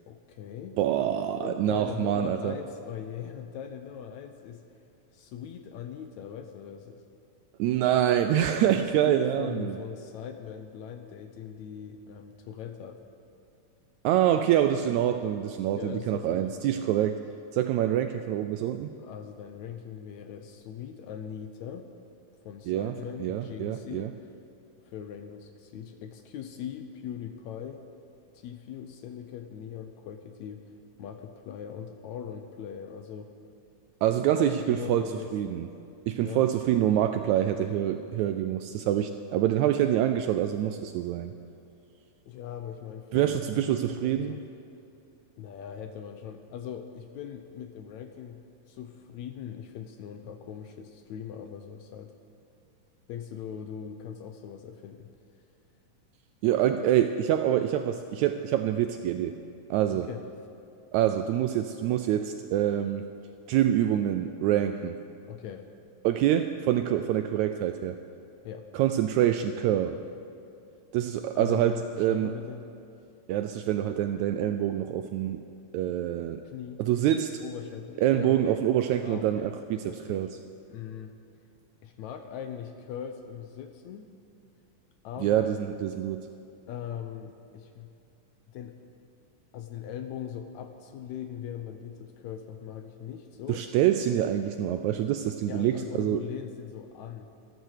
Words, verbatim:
Okay. Boah, nach Deine Mann, Nummer Alter. eins, oh je, und deine Nummer eins ist Sweet Anita, weißt du, wer das ist? Nein, Die keine von, Ahnung. von Sideman Blind Dating, die ähm, Tourette hat. Ah, okay, aber das ist in Ordnung, das ist in Ordnung, Ja, die ist kann auf okay. eins. Die ist korrekt. Sag mal mein Ranking von oben bis unten. Also dein Ranking wäre Sweet Anita von Ja, Sidemen und ja, ja, G N C ja. für Rainbow Six Siege, X Q C, PewDiePie, Tfue, Syndicate, Neon, Quackity, Markiplier und Auron Player. Also Also ganz ehrlich, ich bin voll relativ. zufrieden. Ich bin voll Ja, zufrieden, nur Markiplier hätte höher, höher gemusst. Das habe ich, aber den habe ich halt nie angeschaut, also muss es so sein. ja, aber ich meine, Wärst du, bist du zufrieden? naja, hätte man schon. Also ich bin mit dem Ranking zufrieden. Ich finde es nur ein paar komische Streamer, aber so ist halt. Denkst du, du, du kannst auch sowas erfinden? Ja, ey, ich habe aber, ich habe was, ich hätte, ich habe eine witzige Idee. Also, Okay, also, du musst jetzt, du musst jetzt ähm, Gym-Übungen ranken. okay, Okay? Von, der Ko- von der Korrektheit her. ja. Concentration Curl. Das ist also halt, Nochmal ähm, bitte. ja, das ist, wenn du halt deinen, deinen Ellenbogen noch auf dem, äh, Knie, du sitzt, Oberschenkel. Ja, Ellenbogen auf den okay. Oberschenkel Ah, und dann okay. einfach Bizeps Curls. Mm, Ich mag eigentlich Curls im Sitzen, Ja, die aber sind, die sind gut. ähm, ich, den, also den Ellenbogen so abzulegen, während man Bizeps Curls macht, mag ich nicht Du so. stellst ihn ja eigentlich nur ab, weißt du, das ist das Ding, du Ja, legst, also du also, lehnst ihn so an.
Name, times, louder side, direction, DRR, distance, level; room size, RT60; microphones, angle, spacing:
voice 1, 0.1-0.8 1.4-4.6 5.1-7.0 8.7-13.0 15.7-16.9 19.0-21.9 22.5-24.1 24.8-27.8 28.3-30.6 31.0-33.3 34.3-35.7 36.2-36.5 42.3-44.4 45.4-48.4 48.7-52.1 53.1-55.1 59.9-60.2 65.3-65.7 68.4-68.7 71.4-72.7 76.4-76.8 77.4-78.6 79.0-79.5 79.9-80.3 80.7-81.1 81.8-84.1 85.0-85.5 86.7-87.9 88.5-88.8 89.5-93.7 95.5-97.3, left 8 dB, 75° left, 7 dB, 1.8 m, -40 dB
voice 2, 0.8-2.5 7.6-9.8 14.0-17.2 17.5-18.9 22.7-22.9 23.2-24.1 34.0-35.7 36.1-41.3 43.1-44.3 56.4-59.3 59.7-60.1 60.9-63.1 63.5-64.9 66.0-68.0 68.7-70.0 70.9-72.3 73.3-75.5 75.7-76.4 76.8-77.3 78.0-79.5 79.8-80.4 85.2-86.3 93.5-96.2, right 11 dB, 80° right, 8 dB, 1.7 m, -26 dB
13.5 x 13.5 x 6.5 m, 2.7 s
omnidirectional pair, 3.8 m